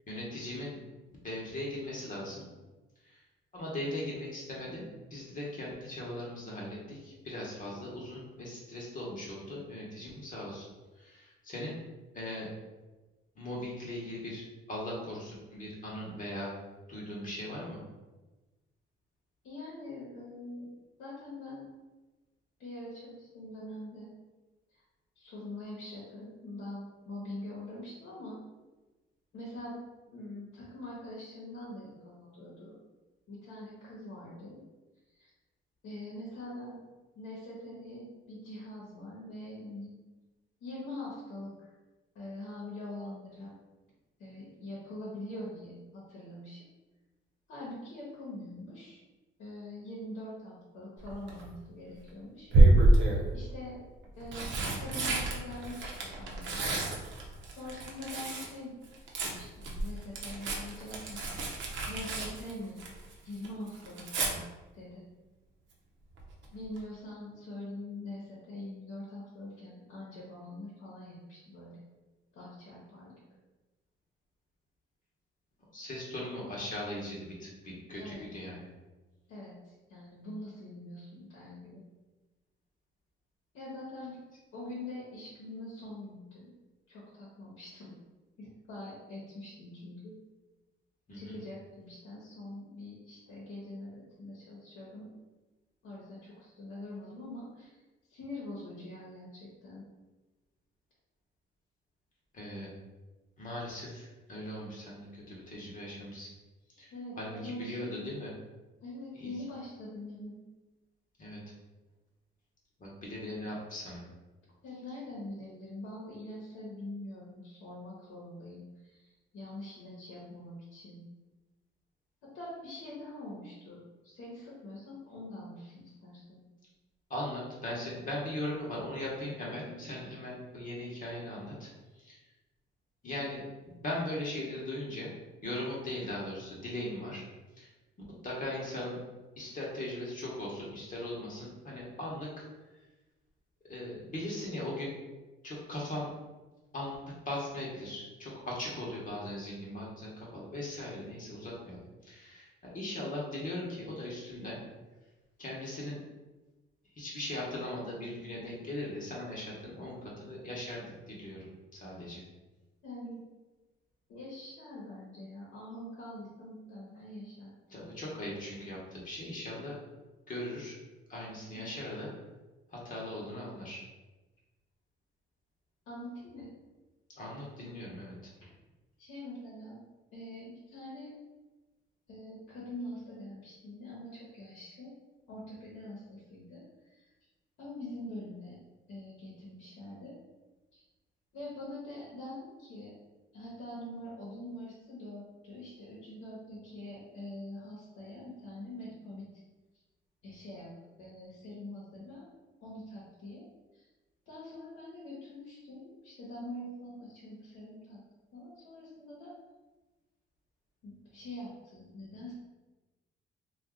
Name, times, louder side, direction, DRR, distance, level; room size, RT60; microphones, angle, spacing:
voice 1, 0.1-0.8 1.2-2.4 3.0-3.2 3.5-10.7 10.9-11.8 12.1-12.5 13.3-16.5 16.9-17.8 75.7-78.7 91.1-91.4 102.3-102.7 103.4-106.3 106.8-108.3 109.1-109.3 111.2-111.4 112.8-114.0 127.1-132.2 133.0-133.4 133.7-135.1 135.4-137.2 137.6-137.7 138.1-139.0 139.4-142.4 143.7-144.9 145.4-146.1 146.7-147.0 147.2-154.6 155.4-156.0 157.0-162.2 167.7-169.8 170.3-170.8 171.1-172.1 172.7-173.8 177.1-178.3, left 1 dB, 40° left, -4 dB, 1.0 m, -39 dB
voice 2, 19.4-20.7 21.0-21.7 22.6-24.1 24.7-24.8 25.2-28.4 29.3-29.8 30.1-32.7 33.3-34.6 35.1-35.3 35.8-36.8 37.2-40.0 40.6-41.7 42.1-43.5 44.2-46.6 47.5-49.0 49.4-52.5 52.9-53.0 53.3-53.8 54.2-56.8 57.5-58.7 59.2-61.2 61.9-62.8 63.2-64.4 64.7-65.1 66.5-71.7 72.3-73.2 78.0-78.2 79.3-81.8 83.5-84.2 84.5-86.5 86.9-87.9 88.4-90.1 91.1-95.1 95.8-97.8 98.1-99.9 106.9-108.1 108.8-110.4 114.6-121.1 122.2-126.4 129.7-130.0 162.8-163.2 164.1-167.5 171.5-171.8 175.9-176.5 179.0-179.8 180.1-181.1 182.1-184.9 185.3-187.1 187.6-188.6 188.9-190.2 190.7-190.8 191.3-192.9 193.3-199.3 200.2-200.7 201.0-202.2 202.6-203.4 203.7-203.9 204.3-208.0 208.3-209.3 210.8-212.3, left 1 dB, 80° left, -6 dB, 0.9 m, -44 dB
Tearing, 51.0-51.5 52.5-53.3 54.0-58.5 58.8-63.1 63.4-64.3 66.2-66.5 66.8-66.9, right 2 dB, 70° right, 0.7 m, -27 dB
2.6 x 2.4 x 3.6 m, 1.1 s
cardioid pair, 90°, 20 cm